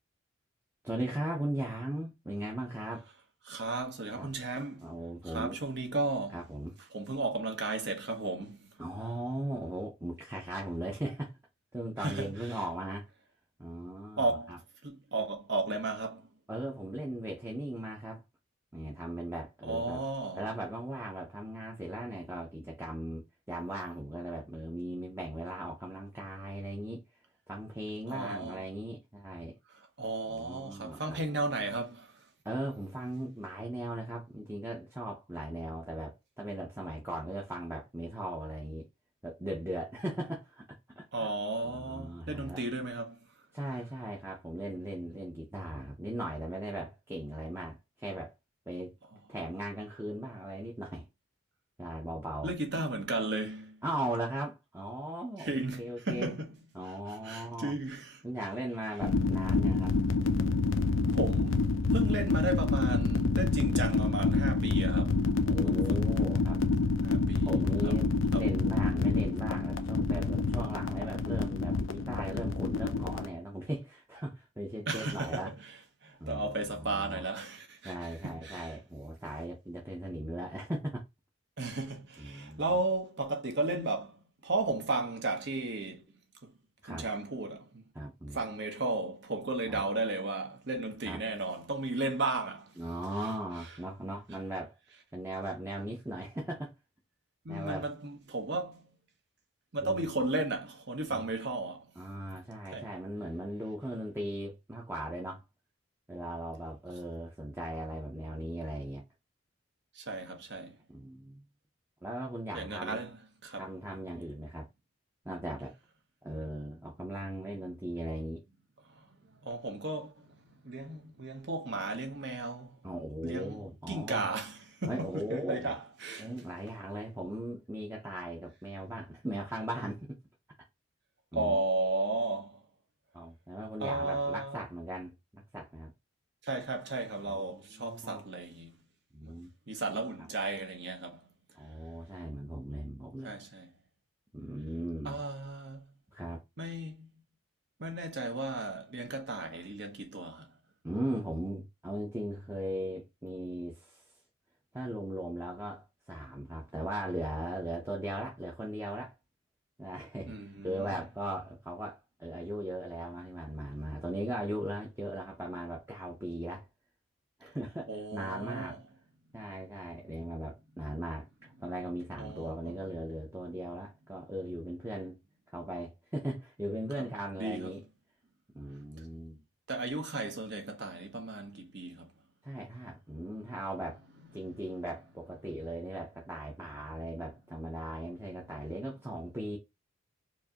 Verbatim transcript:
สวัสดีครับคุณหยางเป็นไงบ้างครับครับสวัสดีครับคุณแชมป์เอาผมครับช่วงนี้ก็ครับผมผมเพิ่งออกกำลังกายเสร็จครับผมอ๋อโอ้โหคล้ายๆผมเลยเพิ่งตอนเย็นเพิ่งออกมานะอ๋อออกครับออกออกอะไรมาครับเออผมเล่นเวทเทรนนิ่งมาครับเนี่ยทำเป็นแบบเอออ๋อแบบเวลาแบบว่างๆแบบทำงานเสร็จแล้วเนี่ยก็กิจกรรมยามว่างผมก็จะแบบเออมีมีแบ่งเวลาออกกำลังกายอะไรอย่างนี้ฟังเพลงอ๋อบ้างอะไรอย่างนี้ใช่อ๋ออ๋อครับฟังเพลงแนวไหนครับเออผมฟังหลายแนวนะครับจริงๆก็ชอบหลายแนวแต่แบบถ้าเป็นแบบสมัยก่อนก็จะฟังแบบเมทัลอะไรอย่างนี้แบบเดือดเดือด อ๋อ อ๋อเล่นดนตรีด้วยไหมครับใช่ใช่ครับผมเล่นเล่นเล่นกีตาร์ครับนิดหน่อยแต่ไม่ได้แบบเก่งอะไรมากแค่แบบไปแถมงานกลางคืนบ้างอะไรนิดหน่อยใช่เบาเล่นกีตาร์เหมือนกันเลยๆเอาแล้วครับอ๋อจริง โอเคโอเคอ๋อ จริงทุกอย่างเล่นมาแบบนานเนี่ยครับผมเพิ่งเล่นมาได้ประมาณเล่นจริงจังประมาณห้าปีอะครับโอ้เพิ่งฝึกครับ ห้าปีผมนี่ครับครับเล่นบ้างไม่เล่นบ้างครับช่วงแบบช่วงหลังเนี่ยแบบเริ่มแบบกีตาร์เริ่มขุ่นเริ่มงอเนี่ยต้องไปไปเช็ดเช็ดหน่อยละอ๋อต้องเอาไปสปาหน่อยละ ใช่ใช่ใช่โหสายจะเป็นสนิมอยู่แล้วอืแล้วมปกติก็เล่นแบบเพราะผมฟังจากที่คุณแชมป์ครับพูดอะครับอืมฟังเมทัลผมก็เลยครับเดาได้เลยว่าเล่นดนตรีครับ แน่นอนต้องมีเล่นบ้างอะอ๋อเนาะเนาะมันแบบเป็นแนวแบบแนวมิกซ์หน่อยแนวแบบมันมันผมว่ามันต้องมีคนเล่นอะคนที่ฟังเมทัลอะอ่าใช่ใช่ใช่มันเหมือนมันดูเครื่องดนตรีมากกว่าเลยเนาะเวลาเราแบบเออสนใจอะไรแบบแนวนี้อะไรอย่างเงี้ยใช่ครับใช่อืมแล้วคุณอยากทอย่างนั้นคำรับ ทำทำอย่างอื่นไหมครับนอกจากแบบเออออกกำลังเล่นดนตรีอะไรอย่างนี้อ๋อผมก็เลี้ยงเลี้ยงพวกหมาเลี้ยงแมวอ๋อโอ้โหเลี้ยงอ๋อกิ้งก่า เฮ้ยโอ้โห เลี้ยงอะไรนะเอ้ยหลายอย่างเลยผมมีกระต่ายกับแมวบ้านแมวข้างบ้านอือ๋อมเอาแล้วาคุณเออย่างแบบรักสัตว์เหมือนกันรักสัตว์นะครับใช่ครับใช่ครับเราชอบสัตว์อะไรอย่างงี้อืมันมมีสัตว์แล้วอุ่ครับนใจอะไรอย่างเงี้ยครับอ๋อใช่เหมือนผมเลยเหมือนผมเลยใช่ใช่อืมอ่าครับไม่ไม่แน่ใจว่าเลี้ยงกระต่ายเลี้ยงกี่ตัวครับอืมผมเอาจริงๆเคยมีถ้ารวมๆแล้วก็สามครับแต่ว่าเหลือเหลือตัวเดียวละเหลือคนเดียวละใช่ อื คือแบบก็มเขาก็เอออายุเยอะแล้วนะที่ผ่านมามาตอนนี้ก็อายุแล้วเยอะแล้วครับประมาณแบบเก้าปีละ โอ้ นานมากใช่ใช่เลี้ยงมาแบบนานมากตอนแรกก็มีสาอ๋มตัววันนี้ก็เหอลือเหลือตัวเดียวละก็เอออยู่เป็นเพื่อนเขาไปอยู่เป็นคเพื่อรับนกันอะไรดีครับอย่างนี้อืมแต่อายุไข่ส่วนใหญ่กระต่ายนี่ประมาณกี่ปีครับใช่ถ้าอืมถ้าเอาแบบจริงๆแบบปกติเลยนี่แบบกระต่ายป่าอะไรแบบธรรมดาไม่ใช่กระต่ายเลี้ยงก็สองปี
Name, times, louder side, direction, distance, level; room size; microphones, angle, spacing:
voice 1, 0.8-3.1 4.2-4.3 4.8-5.6 6.3-6.7 8.8-11.3 11.7-13.1 13.6-14.6 16.5-18.2 18.7-20.0 20.3-27.0 27.5-29.5 30.3-31.2 32.4-38.9 39.2-40.7 41.0-41.3 41.7-42.6 43.5-48.3 48.7-48.9 49.3-51.1 51.8-52.5 53.8-56.3 56.7-57.7 58.2-60.0 65.4-66.7 67.5-68.1 68.3-75.5 76.2-77.2 77.8-81.0 82.2-82.6 86.8-87.1 87.9-88.4 89.7-89.8 91.0-91.2 92.8-94.7 95.1-96.7 97.5-97.8 99.8-100.0 101.1-101.2 102.0-105.4 106.1-109.0 110.9-111.4 112.0-113.1 113.6-114.7 115.2-115.7 116.2-118.4 122.8-124.3 124.9-125.7 126.2-130.2 131.3-131.6 133.1-135.9 137.2-137.5 137.8-138.2 139.1-139.5 141.6-143.3 144.3-145.2 146.1-146.4 150.8-154.0 154.7-159.1 159.8-166.7 167.4-168.8 169.3-171.3 171.6-175.2 175.5-177.8 178.5-179.4 182.4-184.0 184.3-189.6, right 1 dB, 10° right, 0.7 m, -38 dB
voice 2, 3.4-4.9 5.2-6.4 6.9-8.7 12.0-12.6 14.2-14.5 14.8-16.3 19.6-20.4 28.1-28.6 30.0-32.3 41.1-43.3 52.4-53.8 55.4-56.5 56.8-58.2 61.1-66.0 67.0-68.0 68.3-68.5 74.9-75.7 76.0-78.8 81.6-86.0 86.4-86.5 86.8-87.8 88.3-92.8 93.2-93.3 97.4-98.9 99.7-101.9 102.7-102.9 109.9-110.8 112.5-113.7 118.8-119.1 119.4-122.8 123.2-126.3 131.3-132.6 133.8-134.6 136.4-138.8 139.2-139.3 139.7-141.3 143.2-143.7 145.0-145.9 146.6-147.1 147.8-150.5 160.3-161.0 167.9-168.8 172.1-172.8 177.0-177.1 177.4-177.7 179.7-182.1 184.3-184.6 188.3-188.6, right 2 dB, 55° right, 1.0 m, -35 dB
sound 1, 59.0-73.3, left 3 dB, 75° left, 0.5 m, -28 dB
4.5 x 2.7 x 2.8 m
head